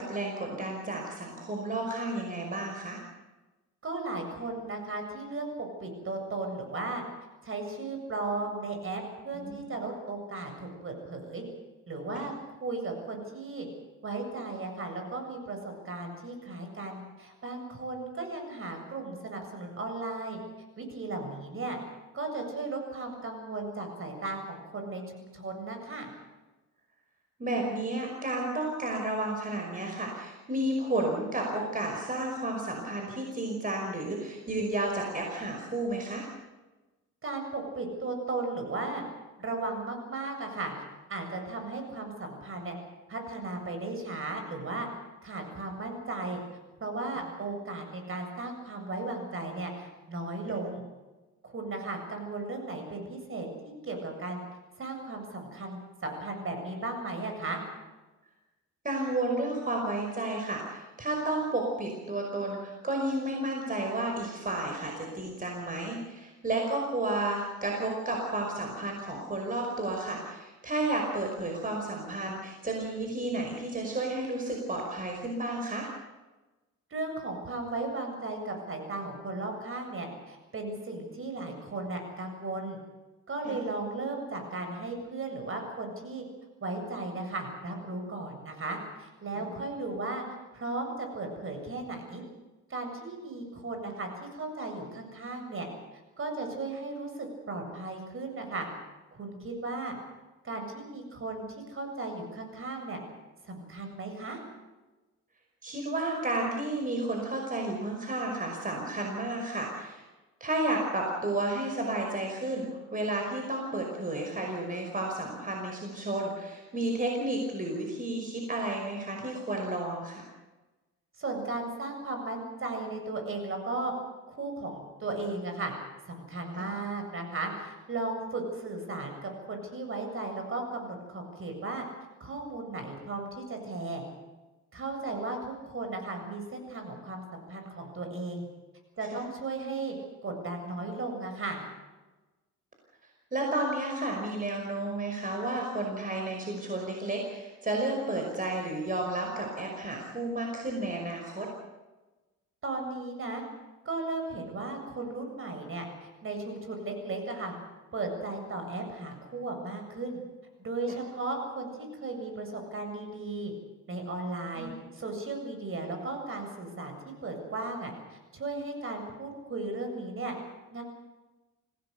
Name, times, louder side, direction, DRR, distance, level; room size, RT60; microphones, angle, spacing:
voice 1, 0.0-3.0 9.3-9.6 12.1-12.3 27.4-36.3 50.5-50.6 58.8-75.9 83.4-83.6 89.3-89.6 105.6-110.0 110.4-120.3 126.5-126.6 139.1-139.2 143.3-151.5 160.9-161.0 164.5-164.7, right 2 dB, 25° right, 1 dB, 5.5 m, -32 dB
voice 2, 3.8-7.0 7.4-11.4 11.9-13.7 14.0-20.4 20.8-21.8 22.1-26.1 37.2-39.0 39.4-40.7 41.1-42.8 43.1-44.9 45.2-46.4 46.8-50.8 51.4-54.4 54.8-57.6 76.9-82.8 83.3-86.2 86.6-90.2 90.5-92.2 92.7-95.7 96.2-98.7 99.1-100.0 100.4-103.0 103.5-104.4 121.2-123.9 124.3-125.7 126.0-131.9 132.2-134.0 134.7-138.5 139.0-139.9 140.2-141.6 152.6-153.4 153.8-157.5 157.9-160.2 160.6-163.5 163.9-166.9 167.2-170.3 170.7-170.8, right 3 dB, 45° right, 5 dB, 7.5 m, -36 dB
27.0 x 18.0 x 6.7 m, 1.1 s
cardioid pair, 90°, 30 cm